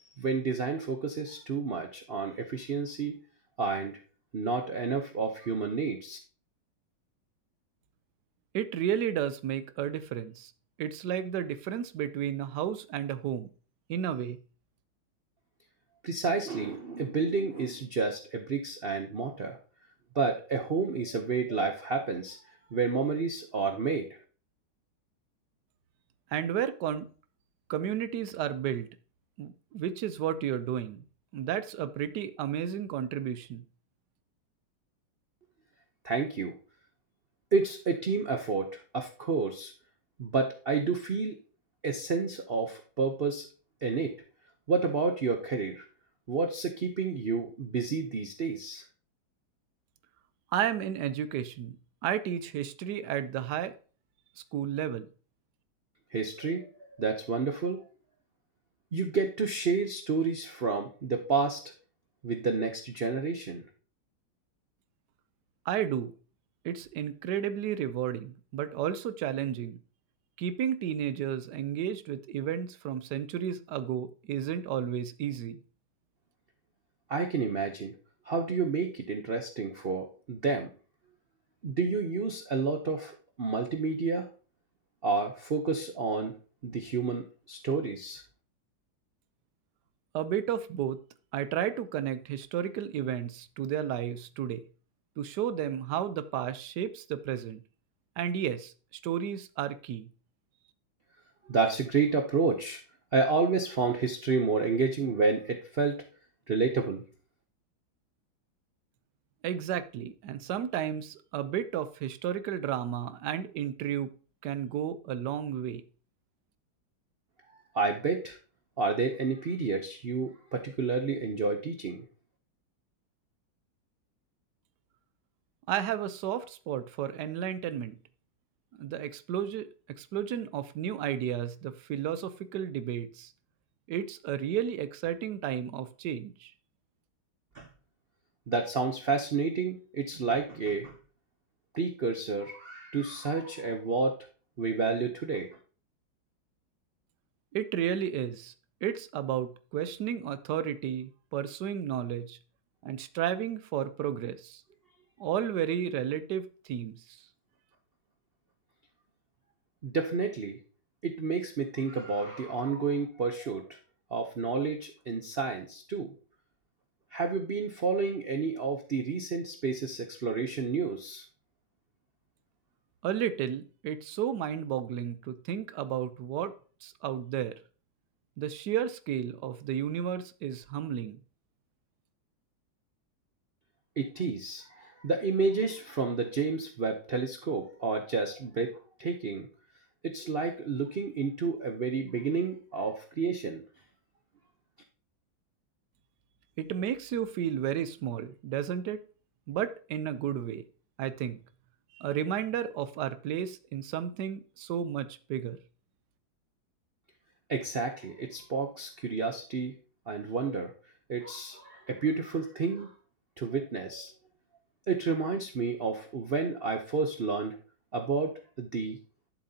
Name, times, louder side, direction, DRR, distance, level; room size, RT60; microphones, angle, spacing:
voice 1, 0.2-3.2 3.6-4.0 4.3-6.2 16.0-19.6 20.1-24.1 36.0-36.5 37.5-39.7 40.2-41.4 41.8-43.5 43.8-44.1 44.7-45.9 46.3-48.8 56.1-57.8 58.9-61.7 62.2-63.6 77.1-77.9 78.3-80.7 81.6-83.1 83.4-84.3 85.0-86.3 86.6-88.2 101.5-102.8 103.1-106.0 106.5-107.0 117.7-118.4 118.8-122.0 137.5-137.7 138.5-141.0 141.7-144.3 144.6-145.5 159.8-160.6 161.0-163.8 164.1-166.1 167.1-171.2 184.0-189.5 190.0-193.6 207.5-209.7 210.1-210.7 211.1-212.9 213.4-214.1 214.9-217.6 217.9-219.0, right 4 dB, 85° right, 4 dB, 0.5 m, -30 dB
voice 2, 8.5-10.5 10.8-13.5 13.9-14.4 26.3-27.1 27.7-28.9 29.4-31.1 31.3-33.6 50.5-51.8 52.0-53.8 54.5-55.1 65.6-66.1 66.6-69.8 70.4-75.6 90.1-91.0 91.3-94.6 95.2-97.6 98.2-98.7 99.0-100.1 109.4-114.1 114.4-115.8 125.7-128.0 128.8-129.7 130.0-133.3 133.9-136.5 147.5-148.5 148.8-152.4 152.8-154.6 155.2-157.2 173.0-176.5 176.8-177.6 178.4-181.2 196.6-199.0 199.5-200.6 201.0-201.4 201.9-205.6, right 10 dB, 65° right, 12 dB, 1.1 m, -32 dB
11.5 x 7.2 x 2.8 m, 0.39 s
omnidirectional pair, 2.2 m